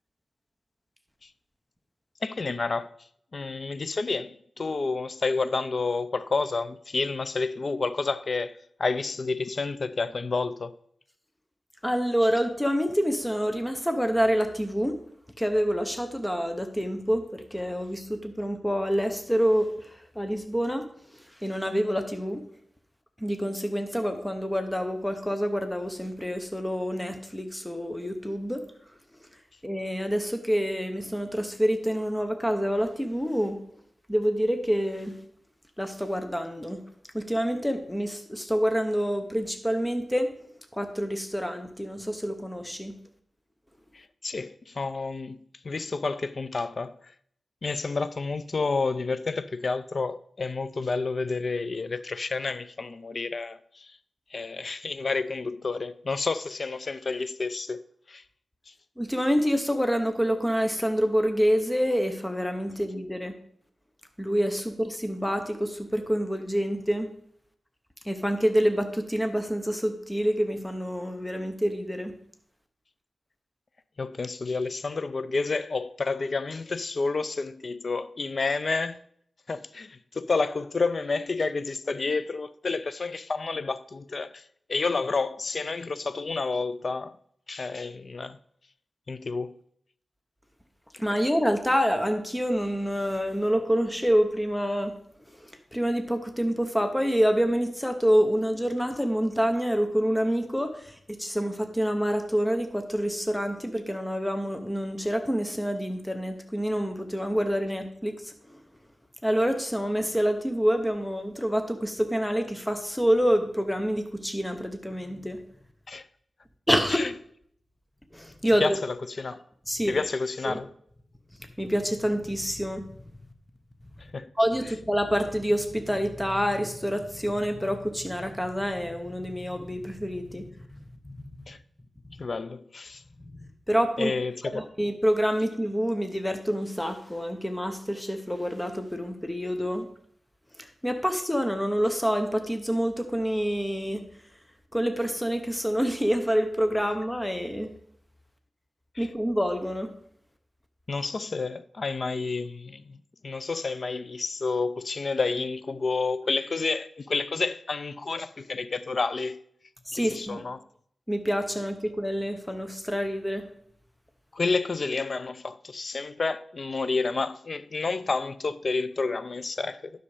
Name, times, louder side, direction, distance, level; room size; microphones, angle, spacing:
voice 1, 2.2-2.9 3.3-8.5 8.8-10.7 43.9-45.4 45.6-47.0 47.6-53.9 54.3-57.8 58.1-58.2 74.0-79.0 79.5-84.4 84.7-87.1 87.5-88.4 89.1-89.6 115.9-116.0 116.9-117.1 118.6-119.4 119.9-120.7 124.1-124.3 131.5-131.6 132.2-133.0 134.0-134.6 149.0-149.1 150.9-153.0 153.2-159.4 159.9-160.6 164.3-169.9, left 4 dB, 45° left, 0.4 m, -30 dB
voice 2, 11.8-15.0 15.4-20.9 21.1-22.4 23.2-28.6 29.6-33.6 34.1-35.1 35.8-36.8 37.1-40.4 40.7-42.9 59.0-63.3 64.2-67.1 68.0-72.1 91.0-95.0 95.4-108.6 109.2-115.4 116.7-117.1 118.1-118.8 119.7-120.0 120.4-120.6 121.4-122.8 124.4-130.8 131.0-131.5 133.3-134.1 134.5-139.9 140.6-144.0 144.7-147.7 149.0-149.9 159.9-160.4 161.1-163.5, equal, 5° left, 0.8 m, -27 dB
9.9 x 6.3 x 4.8 m
wide cardioid pair, 150°, 0 cm